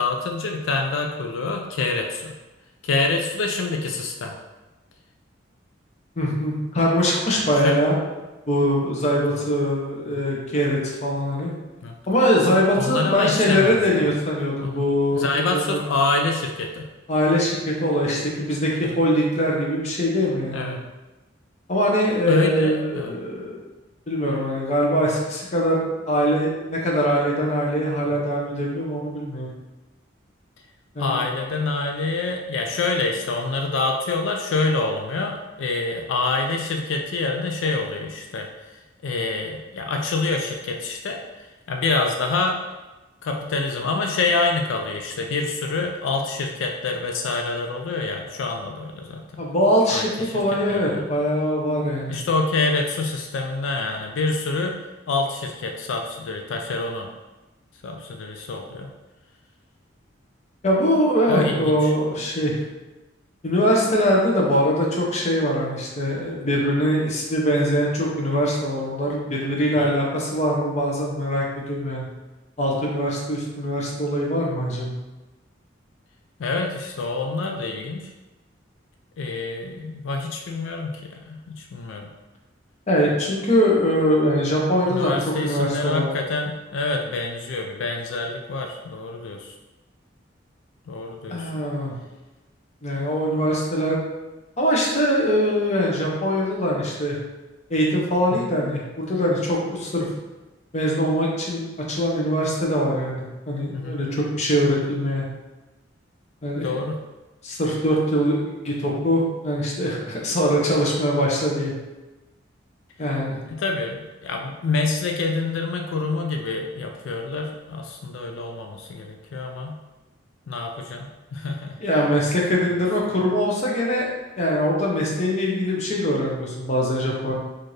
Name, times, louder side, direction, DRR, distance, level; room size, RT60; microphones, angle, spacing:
voice 1, 0.0-2.4 2.8-4.3 7.4-7.8 9.3-9.5 10.1-10.3 11.8-11.9 12.7-13.8 14.6-14.9 15.1-16.9 20.5-20.8 22.2-23.1 28.1-28.2 31.0-38.8 39.0-42.6 43.2-49.4 49.9-50.3 50.7-51.1 52.1-57.1 57.8-58.9 61.3-61.9 69.8-70.0 76.4-78.1 79.2-82.1 84.8-89.6 90.9-91.7 103.7-104.0 106.5-107.0 113.5-119.8 120.5-121.8 122.6-122.8 127.3-127.4, left 3 dB, 85° left, 2 dB, 0.4 m, -26 dB
voice 2, 6.2-8.0 8.5-11.5 12.1-15.8 17.1-20.7 21.7-23.6 24.1-29.5 30.9-31.2 49.4-52.2 60.6-62.6 63.4-72.1 72.6-75.0 82.9-85.2 85.4-86.1 91.3-91.9 92.8-94.0 94.6-97.2 97.7-100.1 100.7-105.3 106.4-106.8 107.4-111.7 113.0-113.4 121.8-124.1 124.4-127.3, equal, 35° left, -2 dB, 0.7 m, -22 dB
4.2 x 2.5 x 3.2 m, 1.1 s
head